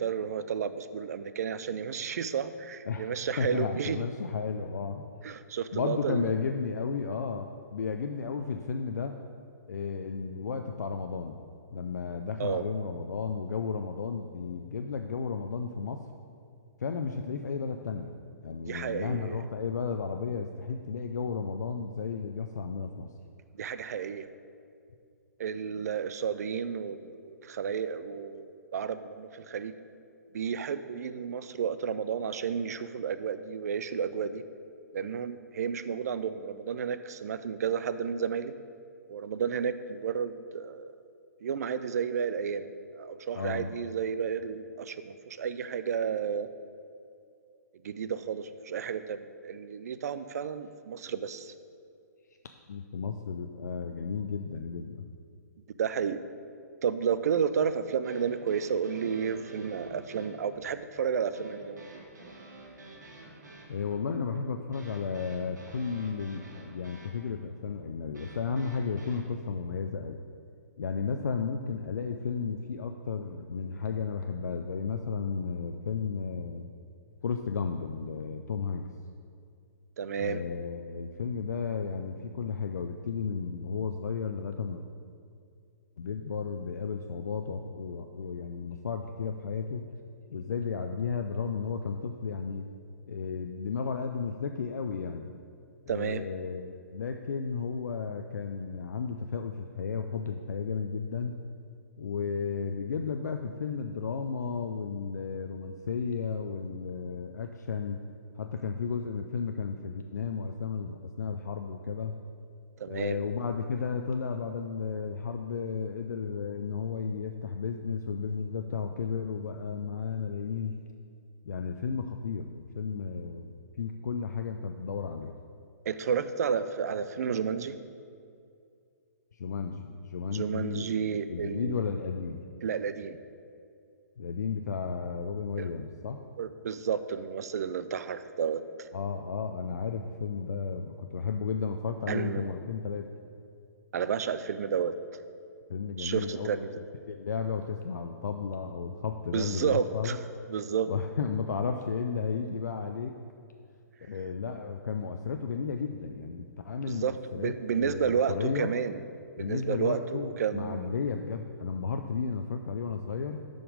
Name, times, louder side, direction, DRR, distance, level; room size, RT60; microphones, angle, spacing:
voice 1, 0.0-4.0 5.2-6.3 12.4-12.6 18.7-19.4 23.5-24.3 25.4-29.7 30.3-34.4 34.9-38.5 39.1-40.9 41.4-46.5 47.8-51.5 55.8-56.2 56.8-62.0 80.0-80.4 95.9-96.2 112.8-113.2 125.9-127.8 130.3-131.8 132.6-133.2 135.6-135.7 136.4-138.9 142.1-142.5 143.9-145.0 146.0-146.7 149.3-150.2 150.5-150.9 156.9-159.0 159.4-160.9, right 7 dB, 65° right, 12 dB, 0.4 m, -31 dB
voice 2, 2.9-5.1 5.7-9.2 9.7-11.4 11.7-16.0 16.8-18.1 18.4-23.1 43.3-43.7 52.7-55.1 63.7-70.2 70.8-76.7 77.2-78.8 80.2-84.8 86.0-89.9 90.3-92.7 93.1-95.3 95.9-101.4 102.0-108.0 108.4-112.1 112.9-120.8 121.4-125.3 129.4-130.8 131.3-132.4 134.2-136.2 138.9-143.1 145.7-146.6 147.1-150.2 150.9-153.1 154.1-157.5 157.8-158.7 159.4-163.4, left 5 dB, 75° left, 5 dB, 0.4 m, -33 dB
sound 1, 57.6-69.2, right 2 dB, 80° right, 1.5 m, -50 dB
6.9 x 5.2 x 5.1 m, 2.3 s
hypercardioid pair, 130°, 9 cm